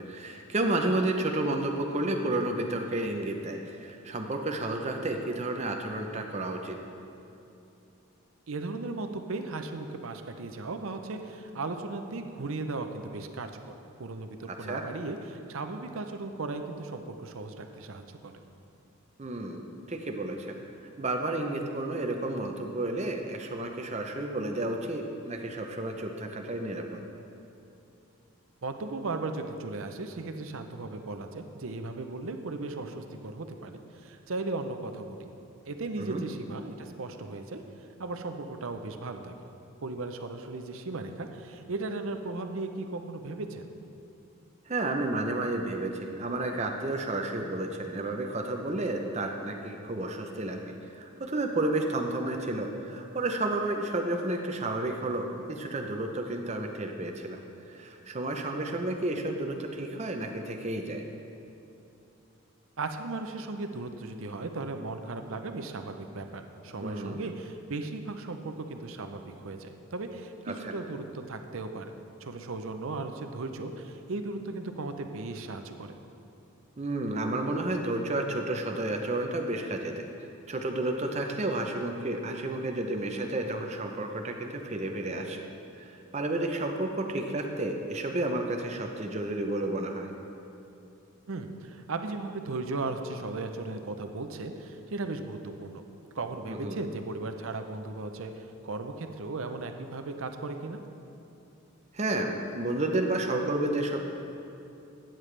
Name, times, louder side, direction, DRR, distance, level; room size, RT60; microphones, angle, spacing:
voice 1, 0.0-6.8 14.5-14.9 19.2-19.6 19.9-20.6 21.0-27.0 36.0-36.2 44.7-57.4 57.7-61.0 66.8-67.2 70.5-70.7 76.8-80.1 80.5-85.5 85.8-90.1 96.5-96.8 101.9-104.0, right 2 dB, 30° right, 4 dB, 0.6 m, -31 dB
voice 2, 8.5-18.3 28.6-35.2 35.7-37.6 38.0-39.3 39.8-43.7 62.8-71.9 72.2-75.9 91.3-95.8 96.1-100.8, right 3 dB, 70° right, 6 dB, 0.6 m, -36 dB
12.5 x 9.0 x 3.3 m, 2.7 s
head